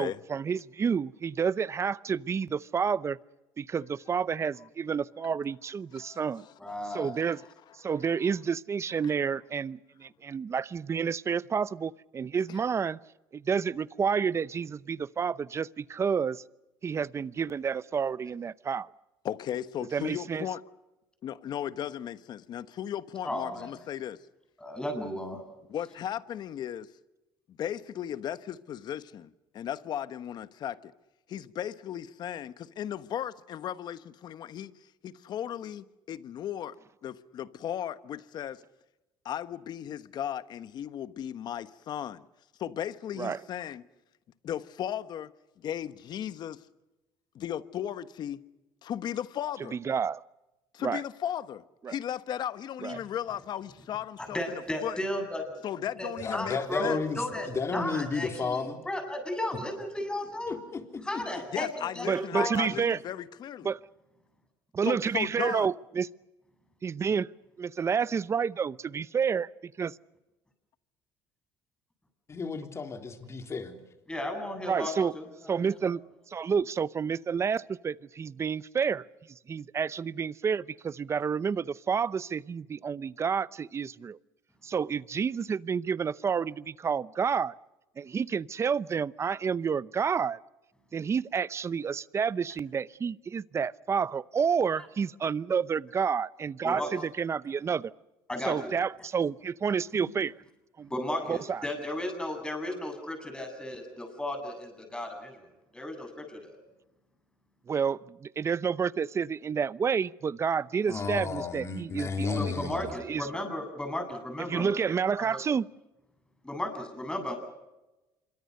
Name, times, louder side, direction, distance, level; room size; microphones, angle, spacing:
voice 1, 0.0-3.2 3.6-6.4 6.9-7.4 7.8-13.0 13.3-16.4 16.8-18.9 19.9-20.5 43.2-43.4 49.7-50.2 50.8-51.0 51.8-51.9 52.8-53.0 62.1-63.0 63.6-63.8 64.8-66.1 66.8-67.3 67.6-69.5 69.8-69.9 74.7-75.1 75.5-76.0 76.3-79.1 79.5-84.2 84.6-87.5 88.0-90.4 90.9-97.9 98.4-100.4 100.8-100.9 101.3-101.6 107.7-113.3 114.5-115.7, right 6 dB, 30° right, 0.8 m, -29 dB
voice 2, 6.0-6.8 12.5-12.6 19.2-20.6 21.2-24.2 25.7-26.9 27.6-30.9 31.3-34.7 35.0-36.8 37.0-38.6 39.2-42.2 42.6-43.8 44.4-45.3 45.6-46.6 47.3-48.4 48.8-49.8 50.7-51.6 51.9-55.0 55.6-57.0 61.5-63.7 64.8-65.7, left 10 dB, 55° left, 1.3 m, -36 dB
voice 3, 6.6-7.1 23.2-23.8 24.6-25.4 54.3-55.4 56.0-60.5 61.0-62.1 62.3-62.9 74.1-75.9 96.6-96.9 98.3-98.7 100.9-105.5 105.7-106.6 112.4-115.0 115.3-115.4 116.4-117.3, left 1 dB, 10° left, 7.9 m, -35 dB
voice 4, 56.2-58.8 60.5-61.2 72.3-73.8 110.9-112.9, left 4 dB, 30° left, 3.5 m, -33 dB
27.0 x 23.5 x 6.7 m
cardioid pair, 100°, 9 cm